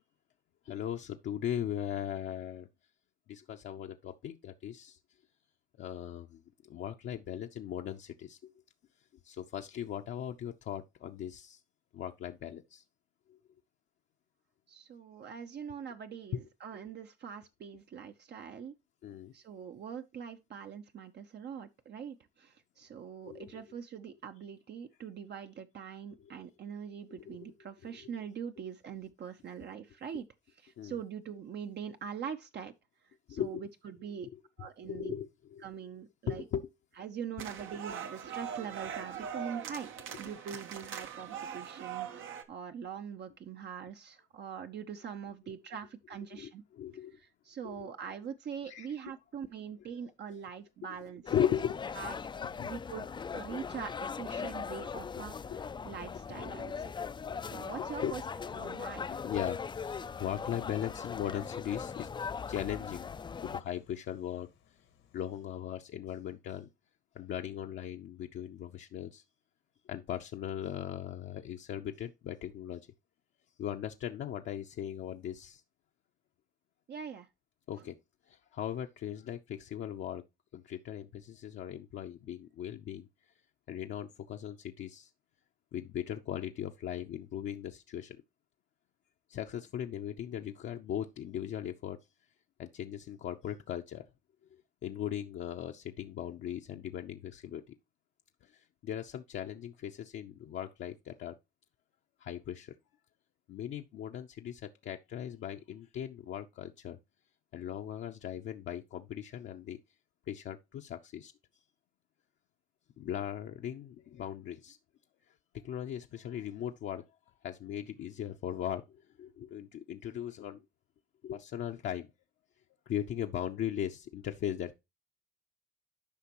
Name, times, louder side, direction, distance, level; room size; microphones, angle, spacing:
voice 1, 0.6-2.7 3.3-5.0 5.8-6.4 6.7-8.5 9.2-11.6 11.9-12.8 13.3-13.4 16.3-16.4 19.0-19.3 23.3-23.6 26.2-26.3 27.3-27.5 28.0-28.1 30.8-31.0 33.3-33.7 34.2-34.4 34.8-35.6 36.3-36.7 46.3-47.2 47.6-47.9 48.6-48.9 51.3-51.8 52.6-52.7 55.5-55.6 56.4-56.5 57.3-57.4 58.0-58.2 59.2-62.1 62.5-63.1 63.4-64.5 65.1-66.7 67.1-69.2 69.9-72.8 73.6-75.6 77.7-77.9 78.3-80.2 80.5-83.1 83.7-85.1 85.7-88.2 89.3-92.0 92.6-94.0 94.8-97.8 98.4-101.4 102.2-102.7 103.5-107.0 107.5-109.8 110.3-111.3 113.0-114.8 115.5-117.0 117.4-120.6 121.2-122.1 122.9-124.8, left 10 dB, 70° left, 0.7 m, -38 dB
voice 2, 14.7-18.7 19.3-30.3 30.6-32.7 33.3-34.3 34.6-35.1 35.6-36.4 37.0-46.6 47.1-51.3 52.0-52.1 52.6-53.1 53.3-55.5 55.8-56.9 57.5-58.2 58.5-59.2 76.9-77.3, right 7 dB, 60° right, 0.7 m, -43 dB
sound 1, 37.4-42.4, right 8 dB, 80° right, 1.1 m, -41 dB
sound 2, 51.3-63.6, left 6 dB, 25° left, 0.3 m, -40 dB
Train / Sliding door, 59.1-65.6, left 9 dB, 85° left, 1.5 m, -62 dB
12.0 x 5.1 x 3.0 m
cardioid pair, 90°, 20 cm